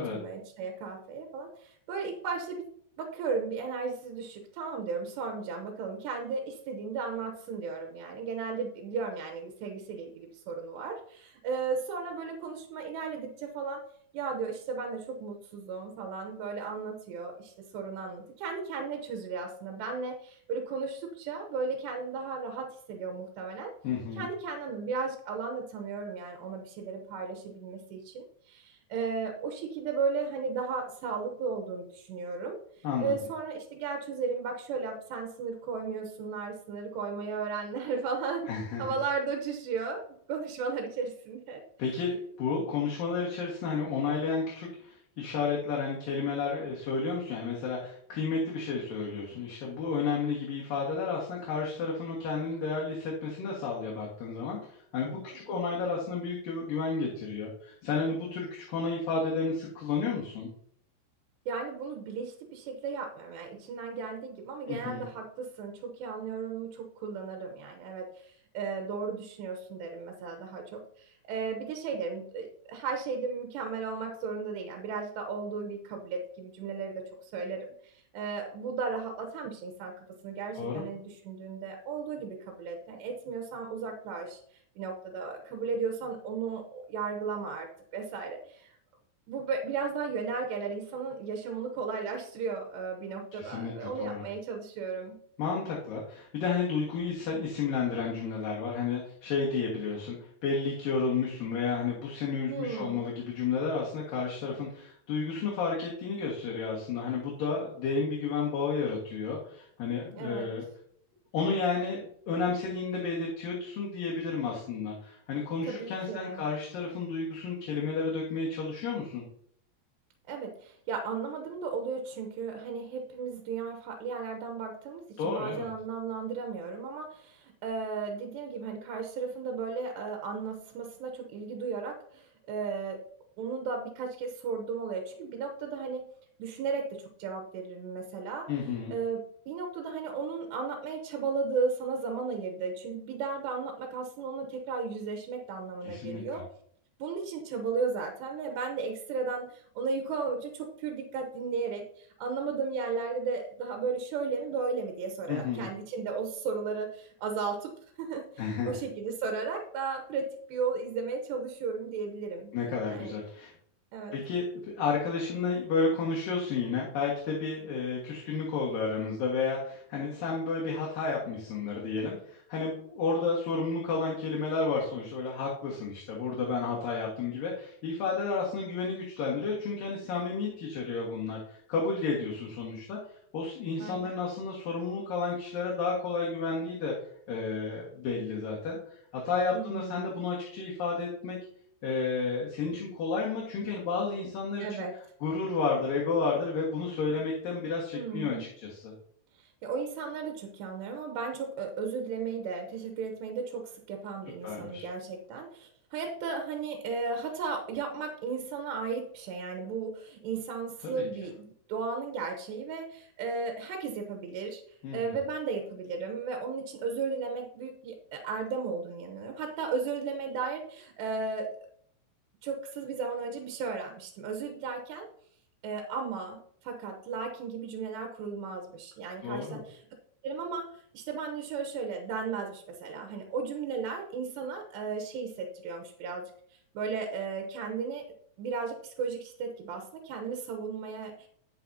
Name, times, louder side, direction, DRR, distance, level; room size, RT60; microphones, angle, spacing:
voice 1, 0.0-2.6 3.0-13.8 14.1-23.7 24.2-32.6 33.0-38.5 38.8-40.0 40.3-41.6 55.5-55.6 61.5-79.9 80.2-87.7 87.9-88.8 89.3-95.2 102.5-103.0 110.2-110.5 115.7-116.4 120.3-133.0 133.4-136.1 136.4-138.5 138.9-146.4 147.0-157.7 158.0-162.5 162.9-163.2 163.9-164.2 183.8-184.2 189.5-190.1 194.6-194.9 197.9-198.5 199.4-214.6 214.9-221.5 222.4-225.1 225.6-229.8 230.2-236.3 236.7-238.1 238.4-241.3, right 5 dB, 85° right, 4 dB, 3.2 m, -35 dB
voice 2, 23.8-24.3 32.8-33.1 38.5-39.0 41.8-60.5 64.7-65.1 80.5-80.8 93.4-94.2 95.4-110.6 111.3-119.2 125.2-125.7 138.5-138.9 145.8-146.4 155.3-155.7 158.4-158.7 162.5-163.5 164.1-183.0 183.3-186.9 187.3-188.8 189.1-191.4 191.8-194.7 195.2-198.9 204.4-204.9 210.8-211.0 214.8-215.2 229.2-229.6, left 4 dB, 60° left, -3 dB, 3.1 m, -32 dB
10.5 x 9.4 x 2.8 m, 0.65 s
omnidirectional pair, 4.8 m